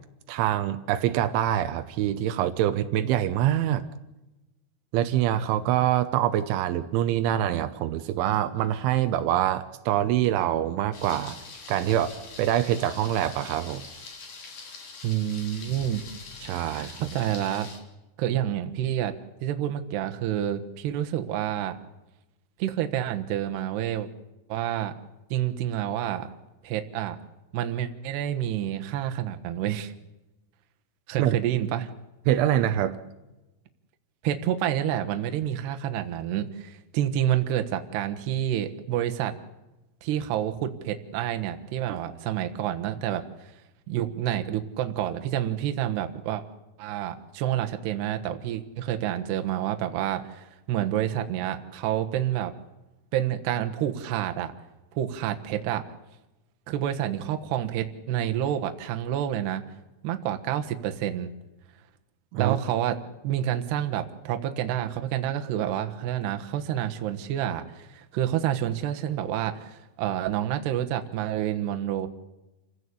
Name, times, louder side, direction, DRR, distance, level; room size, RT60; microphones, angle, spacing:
voice 1, 0.3-3.9 4.9-11.4 11.7-13.8 16.4-17.1 31.2-31.4 32.3-33.0 62.3-62.6, right 12 dB, 85° right, 10 dB, 3.4 m, -25 dB
Thunder, 10.9-17.8, left 4 dB, 45° left, 4.2 m, -43 dB
voice 2, 15.0-16.0 17.1-17.7 18.2-19.1 19.4-21.8 22.6-24.1 24.5-24.9 25.3-26.3 26.6-27.2 27.5-29.9 31.1-31.9 34.2-39.3 40.0-43.2 43.9-46.4 46.8-52.5 53.1-54.5 54.9-55.8 56.7-59.6 60.0-61.3 62.4-63.0 63.2-72.1, right 11 dB, 70° right, 7 dB, 3.3 m, -28 dB
28.0 x 16.0 x 8.5 m, 1.0 s
omnidirectional pair, 5.4 m